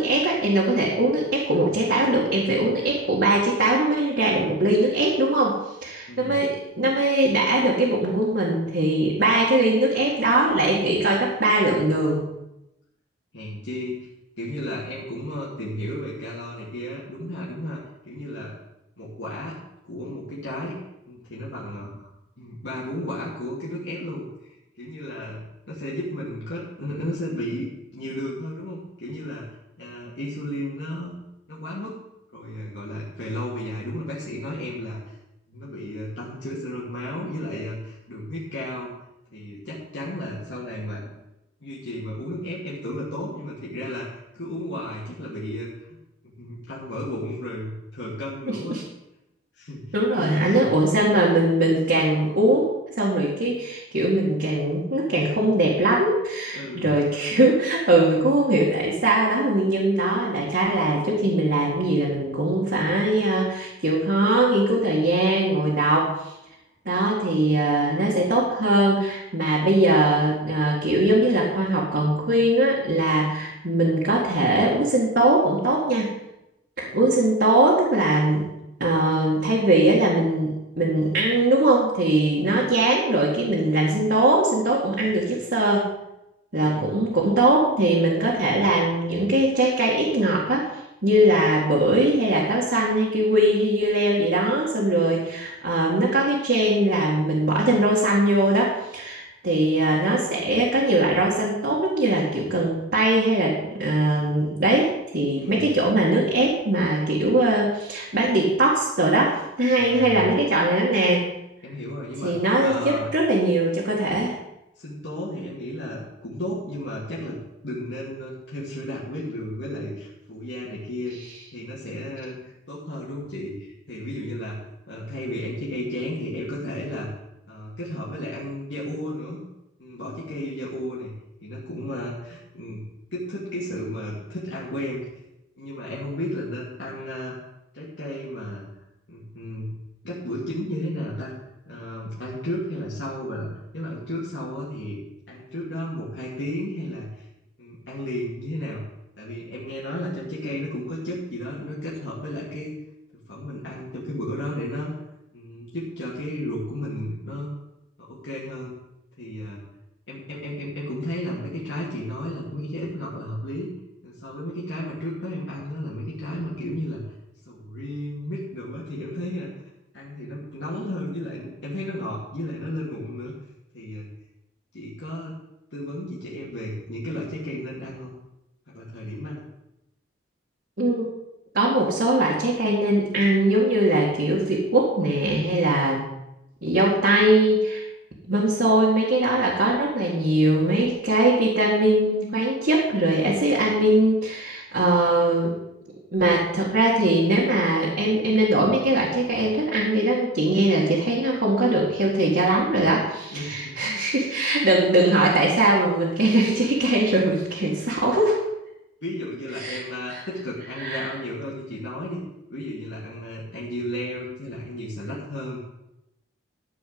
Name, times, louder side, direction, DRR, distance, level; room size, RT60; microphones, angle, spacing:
voice 1, 0.0-5.5 5.8-12.2 48.5-48.8 49.9-52.7 53.0-66.3 66.9-76.1 76.8-78.5 78.8-85.9 86.5-90.7 91.0-111.2 112.2-114.4 180.8-181.1 181.5-186.0 186.6-187.8 188.3-195.6 196.1-208.4 209.6-209.8 210.1-210.2 210.8-211.1, right 1 dB, 65° right, -4 dB, 2.0 m, -21 dB
voice 2, 6.1-6.4 13.3-14.1 14.4-18.5 19.0-19.6 19.8-20.8 21.1-22.1 22.4-29.5 29.8-31.1 31.5-32.0 32.3-35.1 35.5-38.9 39.3-41.1 41.6-46.0 46.2-48.8 49.6-50.8 56.5-56.9 76.8-77.0 86.6-86.9 105.4-105.7 109.7-110.3 111.6-113.1 114.8-117.4 117.6-121.2 121.5-122.4 122.7-124.6 124.9-127.1 127.5-129.4 129.8-131.1 131.4-132.8 133.1-135.0 135.6-137.4 137.7-138.7 139.1-139.7 140.0-141.3 141.7-145.0 145.3-147.3 147.6-148.8 149.2-152.7 153.3-154.9 155.3-157.5 158.0-158.8 159.2-159.6 160.1-163.7 164.0-167.1 167.5-169.5 169.9-173.3 173.7-174.1 174.7-175.3 175.7-178.1 178.7-179.5 203.3-204.0 209.0-212.2 212.5-215.6, left 1 dB, 85° left, -6 dB, 2.6 m, -33 dB
14.0 x 4.7 x 7.7 m, 0.87 s
head